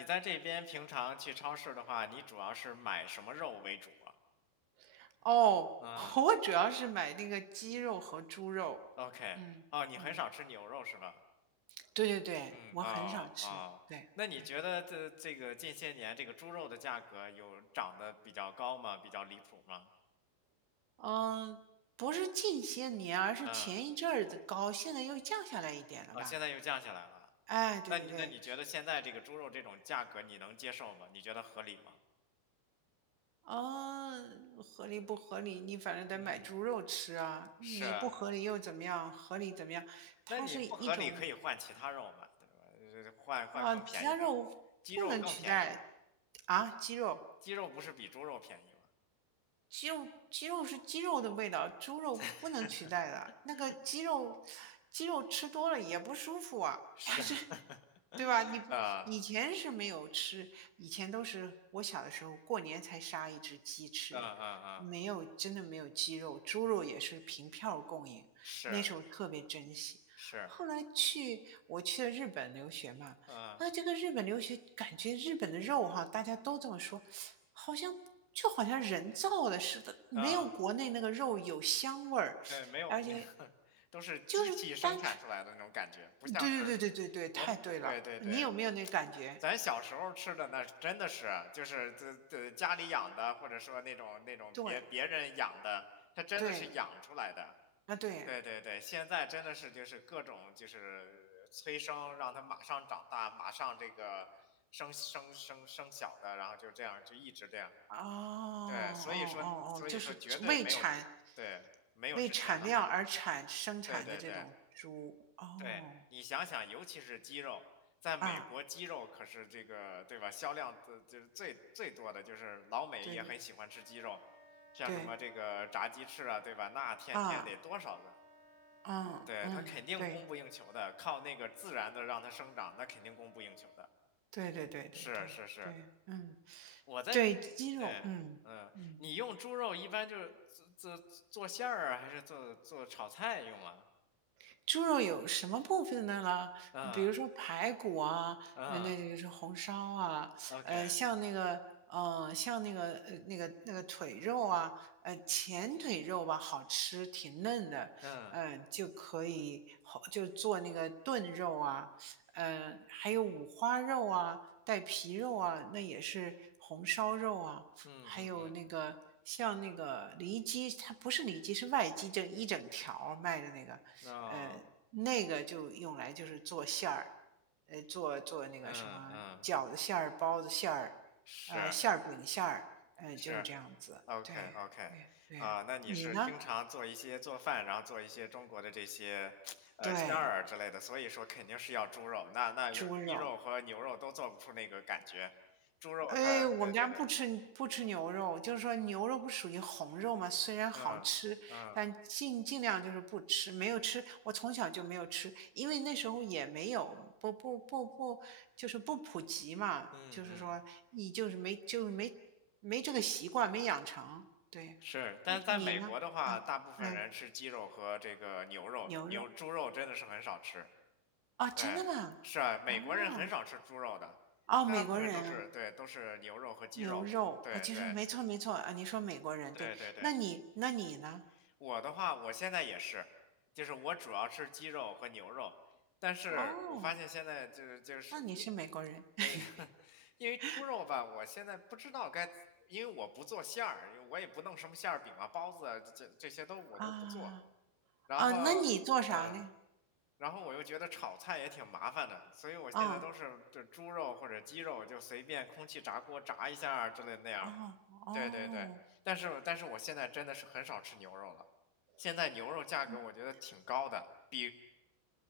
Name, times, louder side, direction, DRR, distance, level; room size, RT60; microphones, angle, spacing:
voice 1, 0.0-4.1 5.8-6.2 9.0-9.4 9.7-11.2 12.5-13.8 14.2-19.9 23.5-23.7 26.1-27.3 27.9-31.9 36.2-36.4 37.6-38.1 40.3-42.3 42.7-44.3 44.9-45.7 47.4-48.8 52.2-52.7 53.5-53.7 57.0-57.6 58.1-59.1 64.1-64.9 68.4-68.9 70.2-70.5 73.3-73.6 80.2-80.5 82.5-86.8 87.4-87.6 87.8-88.5 89.4-95.8 96.2-97.5 98.3-104.3 104.7-107.7 108.7-110.8 111.4-111.6 112.0-112.9 113.9-114.5 115.6-115.8 116.1-117.6 118.0-124.2 124.8-128.2 129.3-133.9 134.9-135.7 136.9-137.2 137.8-138.1 138.4-143.8 146.7-147.1 148.6-148.9 150.5-151.0 158.0-158.4 167.9-168.5 174.0-174.6 178.6-179.4 181.3-181.8 183.2-183.5 184.1-195.3 195.8-197.0 200.8-201.1 201.5-201.8 209.9-210.5 214.8-220.7 221.6-221.8 222.2-224.2 224.7-227.0 227.5-228.0 229.6-230.1 231.6-233.1 233.6-235.5 236.0-238.5 239.2-242.3 242.7-247.3 248.1-248.6 249.1-249.4 250.2-257.5 258.1-258.7 259.1-261.4 262.0-264.0 264.3-264.5, left 11 dB, 85° left, 9 dB, 4.1 m, -42 dB
voice 2, 4.8-5.7 5.9-8.8 9.4-9.6 10.0-10.1 12.0-13.6 13.9-14.1 21.0-21.6 22.0-26.3 27.5-28.3 33.5-41.2 43.5-44.5 45.0-45.8 46.5-47.2 49.7-56.8 57.1-57.5 58.2-58.6 59.1-64.3 64.8-78.0 78.4-82.6 82.9-83.2 84.3-84.6 84.8-85.2 86.3-87.9 88.2-89.4 94.5-94.8 96.4-96.6 97.9-98.3 107.9-111.4 112.2-115.1 115.4-116.0 118.2-118.4 123.1-123.2 124.9-125.1 127.1-127.5 128.8-130.2 134.3-135.3 135.7-136.8 137.1-138.4 138.8-139.0 144.4-151.6 151.9-164.4 164.7-169.0 169.3-174.6 174.9-177.0 177.7-180.9 181.5-182.6 183.0-184.5 184.9-185.5 185.9-186.3 189.8-190.3 192.7-193.3 196.1-212.1 212.6-214.3 214.5-214.8 215.5-215.9 216.3-216.4 216.8-217.0 218.9-219.2 221.4-222.1 222.7-223.3 224.5-225.4 226.8-231.2 236.3-236.9 238.1-239.6 240.4-240.6 246.7-247.4 248.2-249.5 252.7-253.1 257.4-258.8 262.9-263.0, right 10 dB, 75° right, 10 dB, 3.2 m, -38 dB
Wind instrument woodwind instrument, 123.7-133.8, equal, 50° right, 10.0 m, -62 dB
28.5 x 18.5 x 9.5 m, 0.84 s
omnidirectional pair, 5.6 m